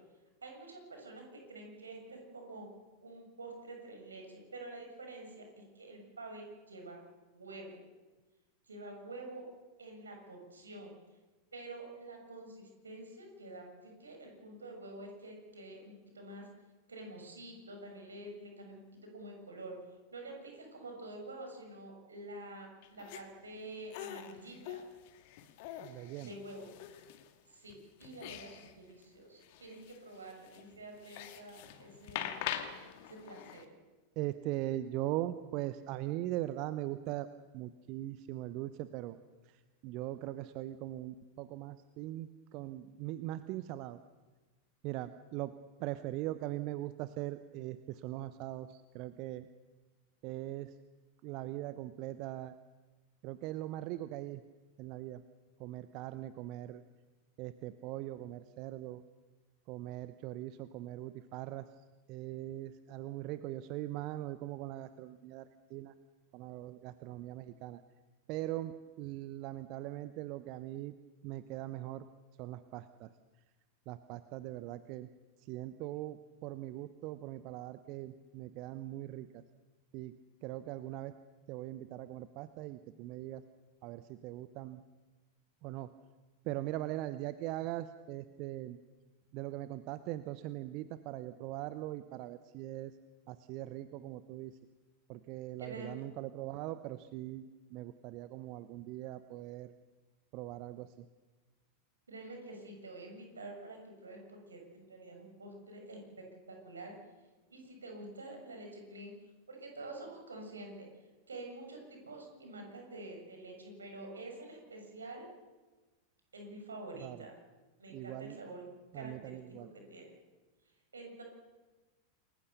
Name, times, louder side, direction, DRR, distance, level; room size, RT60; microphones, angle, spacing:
voice 1, 0.4-2.7 3.0-7.0 7.3-7.8 8.7-9.4 9.8-10.9 11.5-16.5 16.9-19.7 20.1-24.8 26.2-26.7 27.5-32.4 33.1-33.7 95.6-96.0 102.1-106.9 107.5-109.1 109.5-110.9 111.3-115.3 116.3-117.3 117.8-118.6 118.9-119.4 119.9-120.1 120.9-121.2, right 2 dB, 75° right, 3 dB, 7.0 m, -48 dB
sound 1, 22.8-23.2 23.9-27.3 27.7-28.7 29.0-29.1 29.4-33.6, left 11 dB, 50° left, 2.4 m, -44 dB
voice 2, 25.8-26.3 34.2-37.3 37.5-39.2 39.4-44.0 44.8-45.5 45.8-49.5 50.2-50.8 51.2-52.5 53.2-54.4 54.8-55.2 55.6-56.8 57.4-59.0 59.7-65.9 66.3-67.8 68.3-70.9 71.2-72.0 72.4-73.1 73.9-75.1 75.4-79.4 79.9-80.1 80.4-81.1 81.5-83.4 83.8-84.8 85.6-85.9 86.4-88.8 89.3-92.9 93.3-94.6 95.1-99.7 100.3-101.1 117.0-117.2 117.9-118.4 118.9-119.7, right 15 dB, 40° right, 13 dB, 1.0 m, -41 dB
29.0 x 21.5 x 6.9 m, 1.2 s
figure-of-eight pair, 90°, 0 cm